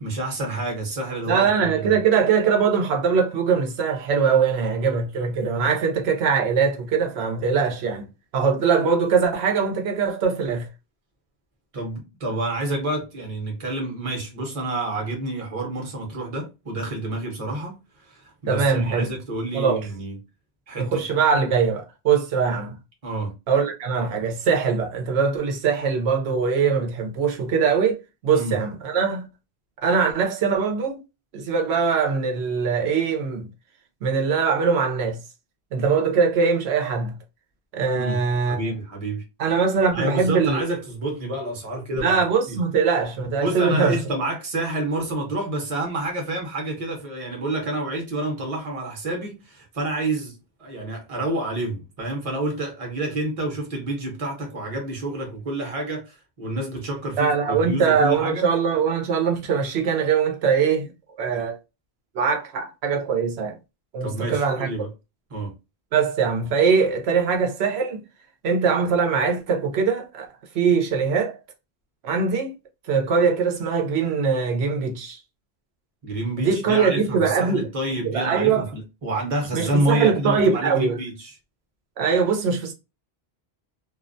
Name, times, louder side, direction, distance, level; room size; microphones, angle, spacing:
voice 1, 0.0-2.0 11.7-20.2 20.7-21.0 23.0-23.3 28.3-28.6 37.9-39.2 39.9-42.1 42.5-42.6 43.4-58.5 64.0-64.9 65.3-65.5 76.0-81.3, right 2 dB, 35° right, 0.8 m, -28 dB
voice 2, 1.3-8.1 8.3-10.7 18.5-19.1 19.5-19.9 20.8-22.8 23.5-28.0 28.2-29.2 29.8-31.0 31.3-33.5 34.0-35.2 35.7-37.1 37.7-38.6 39.4-40.6 42.0-44.0 57.2-60.9 61.2-61.6 62.1-63.6 63.9-64.7 65.9-68.0 68.4-70.3 70.5-71.4 72.0-72.5 72.9-75.2 76.4-77.7 78.0-78.7 79.5-81.0 82.0-82.7, right 5 dB, 85° right, 0.9 m, -22 dB
2.3 x 2.1 x 2.5 m
omnidirectional pair, 1.1 m